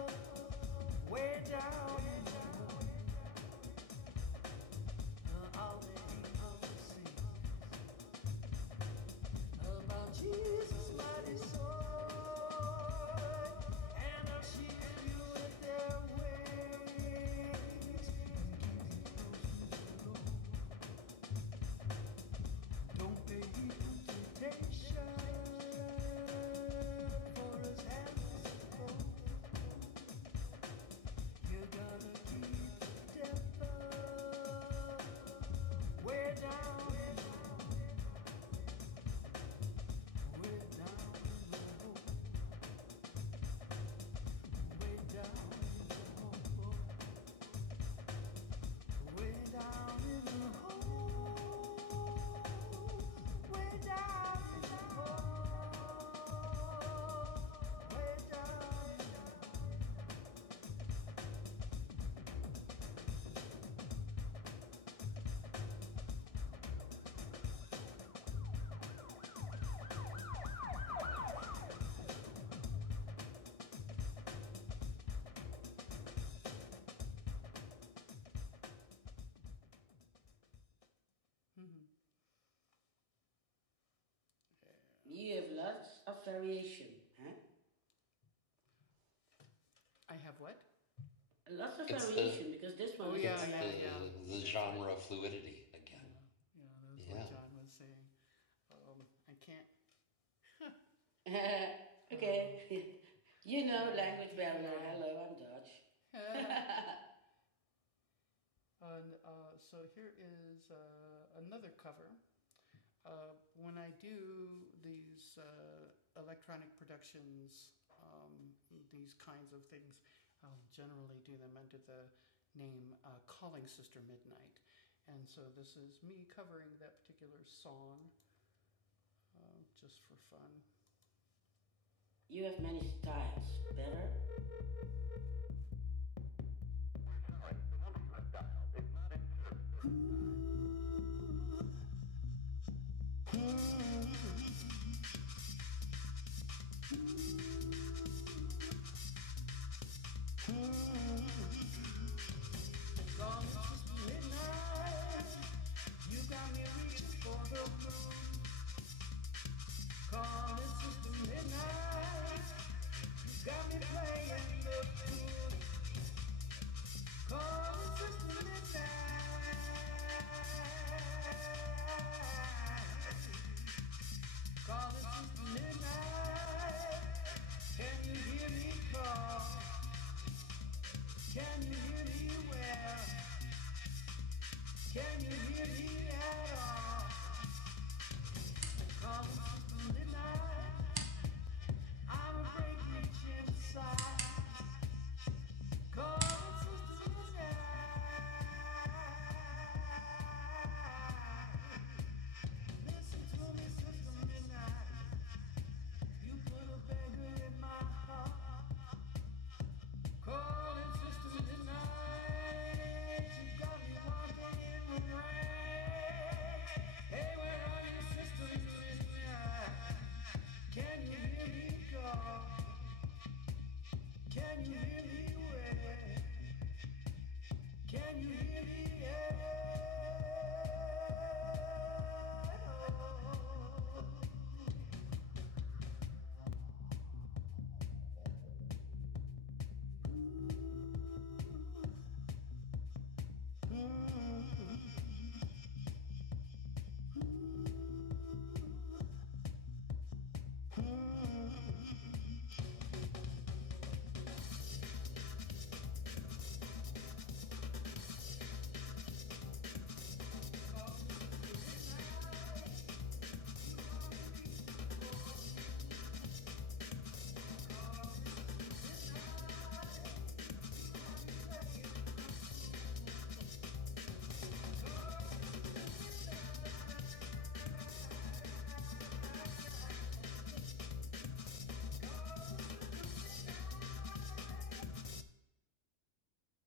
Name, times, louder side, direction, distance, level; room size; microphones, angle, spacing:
voice 1, 0.0-80.1 81.6-81.9 84.6-85.1 89.4-89.5 90.1-90.6 91.0-91.1 93.0-94.8 95.9-96.3 96.5-98.1 98.7-99.7 100.4-100.8 102.1-102.5 103.3-103.4 103.8-105.0 106.1-106.6 108.8-112.2 112.7-112.8 113.0-122.1 122.5-126.9 127.2-128.1 129.3-130.6 132.6-285.2, left 5 dB, 45° left, 0.5 m, -43 dB
voice 2, 85.0-87.4 91.5-93.6 101.3-101.7 102.1-103.1 103.4-105.8 106.3-106.9 132.3-133.3 133.8-134.1, right 3 dB, 80° right, 1.6 m, -42 dB
voice 3, 91.9-92.4 93.6-96.1 97.0-97.3, left 5 dB, 70° left, 1.3 m, -42 dB
sound 1, 151.7-154.0, equal, 60° right, 1.8 m, -55 dB
sound 2, 186.8-197.8, right 2 dB, 20° right, 0.9 m, -50 dB
13.0 x 8.1 x 3.3 m
omnidirectional pair, 1.2 m